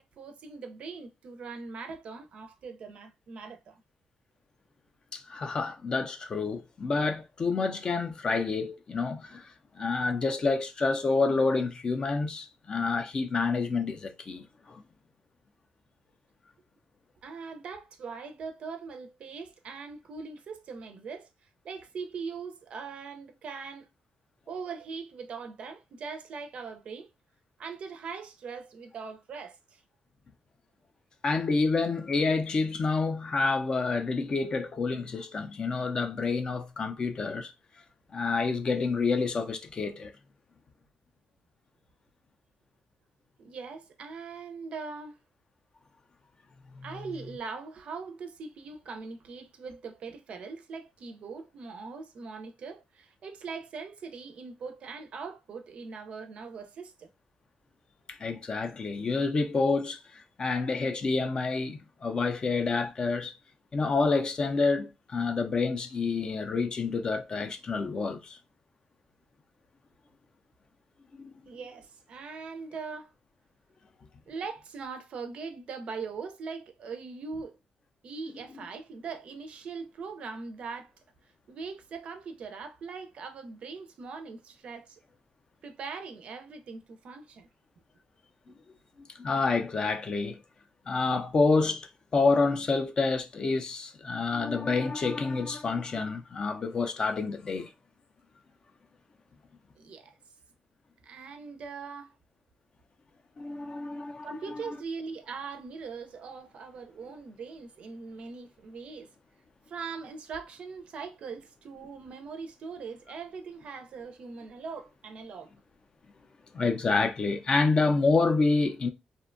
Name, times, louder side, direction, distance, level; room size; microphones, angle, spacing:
voice 1, 0.0-3.8 17.2-21.3 21.6-23.9 24.5-27.1 27.6-29.8 43.4-45.2 46.8-57.1 71.5-73.1 74.3-77.6 78.0-80.9 81.5-85.0 85.6-87.5 99.8-100.2 101.0-102.1 104.2-109.1 109.7-115.5, right 5 dB, 55° right, 0.4 m, -41 dB
voice 2, 5.1-14.8 31.2-37.5 38.1-40.1 46.7-47.1 58.1-63.3 63.7-68.4 71.1-71.3 89.2-90.4 90.9-97.7 103.4-104.8 116.5-118.9, left 4 dB, 35° left, 0.4 m, -28 dB
2.5 x 2.1 x 2.4 m
cardioid pair, 125°, 2 cm